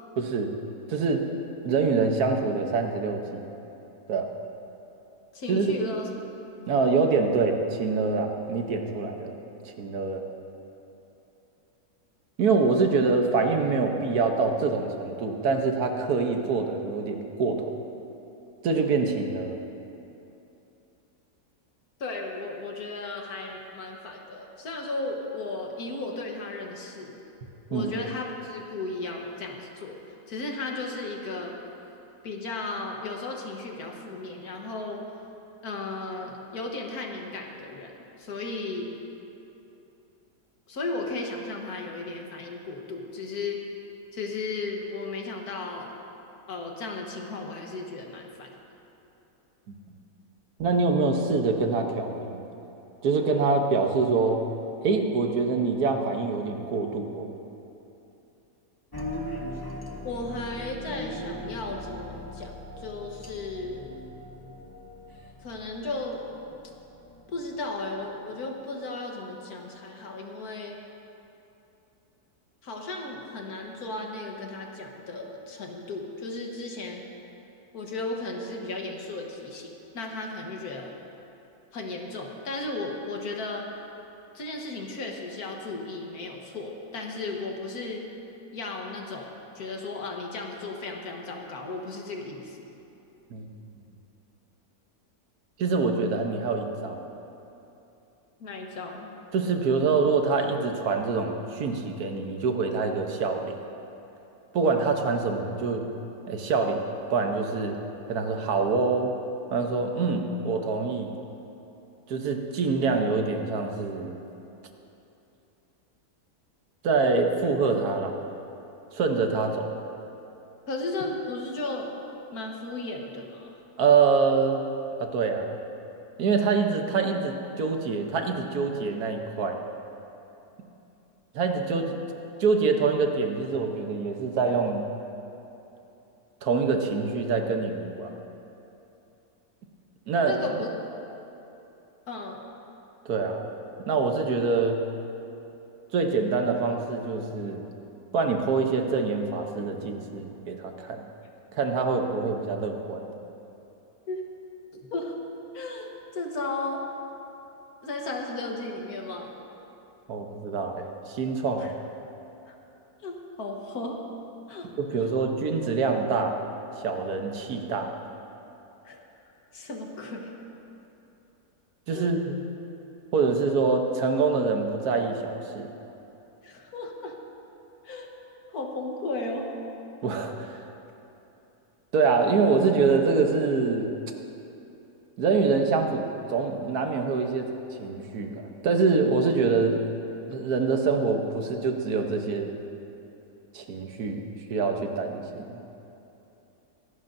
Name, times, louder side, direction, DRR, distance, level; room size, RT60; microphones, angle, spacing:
voice 1, 0.2-0.5 0.9-1.2 1.6-3.4 4.1-4.3 5.5-5.7 6.7-10.2 12.4-17.7 18.6-19.6 27.7-27.9 49.7-49.8 50.6-52.4 53.0-54.4 54.8-57.3 93.3-93.5 95.6-97.0 99.3-103.5 104.5-105.9 106.3-107.8 108.1-109.1 109.5-111.1 112.1-114.2 116.8-118.2 118.9-119.7 123.8-124.6 125.0-125.5 126.2-129.6 131.3-132.0 132.4-134.9 136.4-138.1 140.1-140.4 143.0-143.5 143.9-144.8 145.9-147.6 148.1-151.0 151.5-153.1 160.1-161.8 164.8-166.4 166.8-167.9 171.9-172.4 173.1-175.7 180.0-180.7 181.9-183.9 185.2-186.0 186.3-187.5 187.8-189.8 190.3-192.6 193.5-194.2 194.5-195.6, right 4 dB, 80° right, 4 dB, 1.5 m, -25 dB
voice 2, 5.3-6.1 22.0-27.2 27.7-30.0 30.3-31.6 32.2-35.0 35.6-39.0 40.7-43.6 44.1-46.0 46.5-48.6 60.0-63.9 65.4-66.2 67.3-70.8 72.6-77.0 77.7-80.9 81.7-83.7 84.3-88.0 88.5-92.7 98.4-99.1 120.7-121.9 122.3-123.5 140.3-140.7 142.1-142.4 154.1-154.3 154.7-155.2 155.5-156.9 157.8-159.3 161.6-161.7 162.5-162.6 163.0-164.0 164.5-164.7 168.8-169.0 169.5-170.3 171.9-172.1 176.4-177.2 177.8-178.1 178.5-179.5, left 2 dB, 80° left, 1 dB, 1.8 m, -35 dB
Tea with Baphomet, 58.9-68.1, left 1 dB, 15° left, 0.9 m, -40 dB
25.0 x 11.0 x 2.7 m, 2.9 s
omnidirectional pair, 1.6 m